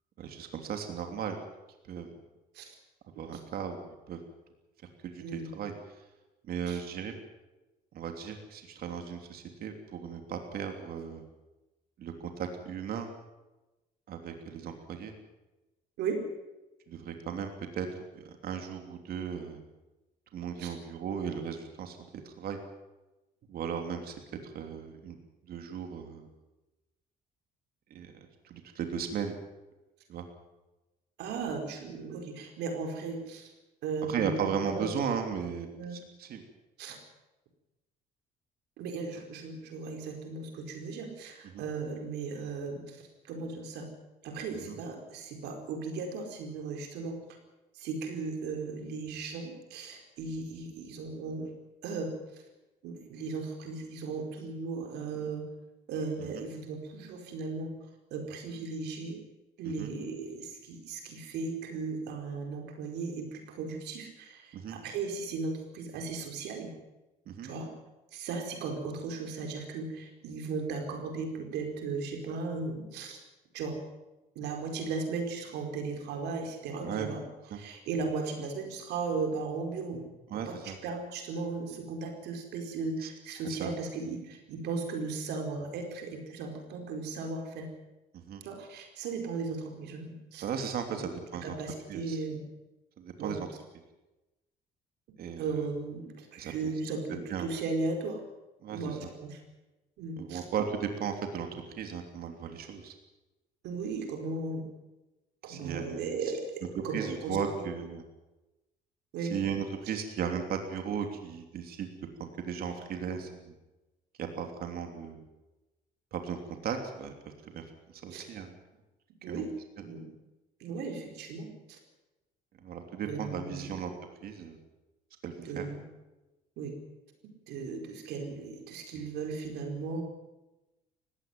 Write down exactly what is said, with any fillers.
Ouais, juste comme ça, c'est normal qu'ils peuvent avoir un cas où ils peuvent faire que du télétravail. Mais, heu, je dirais, on va dire que si tu travailles dans une société, pour ne pas perdre, heu, le contact humain avec les employés, Oui. tu devrais quand même peut-être, heu, un jour ou deux, heu, tout le monde vient au bureau et le reste du temps, c'est en télétravail. Ou alors même c'est peut-être, heu, une deux jours, heu et heu, tous les toutes les deux semaines, tu vois? Ah, je OK. Mais en vrai, Après, il y a pas hem, vraiment on va dire, besoin, hein, mais heu c'est possible. mais heu, je je je vois exactement ce que tu veux dire. Mmh mh. Heu, mais hem, comment dire ça? Après, Mmh c'est mh. pas c'est pas obligatoire, sinon, heu, justement, c'est que, heu, les gens, ils ils ils ont, heu, les entreprises, ils auront toujours, heu heu, Mmh mh. voudront toujours finalement, heu, privilégier Mmh mh. les ce qui ce qui fait qu'un employé est plus productif. Mmh mh. Après, si c'est une entreprise assez sociale, Mmh mh. tu vois? Ça, c'est comme autre chose. C'est-à-dire qu'ils vont t'accorder peut-être, heu, je sais pas, heu, genre la moitié de la semaine, tu seras en télétravail et cetera, tu Ouais, vois? c'est ça. Et la moitié de la semaine, tu seras, heu, bah, au bureau pour Ouais, pas c'est que tu ça. perdes justement ce contact spéci heu, C'est social ça. parce qu'ils ils pensent que le savoir-être est plus important que le savoir-faire, Mmh mh. tu vois? Ça dépend des entreprises, heu, Ouais, c'est ça, en fait, ça dépend des entreprises. capacité, heu, Ça dépend des ouais. entreprises et heu Hem, et ça peut c'est ça ça peut peut être tout bien. aussi aléatoire. Ouais, c'est Bah, je ça. pense. Mmh. Mais bon, après, tout dépend, en fait, de l'entreprise, hein, comment elle voit les choses. Oui, comment Si, comment, heu, si beh, l'entreprise comment on se voit que s'il oui. y a une entreprise qui a même pas de bureau, qui décide de prendre que des gens en freelance et qui a pas vraiment de pas besoin de contact, bah, ils peuvent très bien faire comme ça aussi, hein. Que l'on Oui, puisse dire. mmh, ouais, effectivement. Voilà, tout dépend de la vision de Hem, l'entreprise, heu, ce qu'elle veut faire. de oui, de de ce qu'elles de ce qu'ils veulent finalement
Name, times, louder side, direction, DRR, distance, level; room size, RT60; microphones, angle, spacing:
voice 1, 0.2-1.4 1.9-2.1 3.1-4.2 5.0-5.7 6.4-7.1 7.9-11.2 12.0-13.1 14.1-15.1 16.9-17.9 18.1-19.6 20.3-22.0 22.2-22.6 23.5-24.1 24.4-25.2 25.4-26.3 27.9-28.1 28.4-29.4 30.1-30.2 34.1-36.4 41.5-41.6 44.6-44.8 56.2-56.4 59.6-59.9 64.5-64.8 67.3-67.5 76.8-77.1 77.5-77.6 80.3-80.8 83.0-83.1 83.4-83.7 88.1-88.4 90.4-91.6 91.9-92.2 93.0-93.5 95.2-95.6 96.4-96.5 97.1-97.5 98.6-99.1 100.2-102.9 105.4-106.3 106.7-108.0 109.2-111.9 112.2-113.5 114.2-115.2 116.1-116.4 116.6-118.6 119.3-119.5 122.6-123.9 124.2-124.6 125.2-125.6 129.0-129.1, right 7 dB, 65° right, 5 dB, 3.2 m, -36 dB
voice 2, 31.2-33.5 33.8-34.9 35.7-36.0 36.8-37.0 38.8-43.9 44.2-47.2 47.7-51.5 51.8-52.4 52.8-55.5 55.9-57.7 58.1-59.2 59.6-66.7 67.4-67.7 68.1-73.2 73.5-73.8 74.3-77.2 77.5-80.1 80.3-87.7 88.4-90.4 90.9-91.1 91.4-92.4 93.2-93.4 95.4-98.2 98.7-99.4 100.0-100.4 103.6-104.7 105.4-107.7 109.1-109.3 118.1-118.2 119.2-119.5 119.8-120.1 120.6-121.8 123.1-123.7 125.4-125.8 126.6-126.7 127.5-130.0, right 4 dB, 80° right, 4 dB, 4.8 m, -36 dB
19.5 x 16.5 x 9.4 m, 1.0 s
cardioid pair, 110°, 17 cm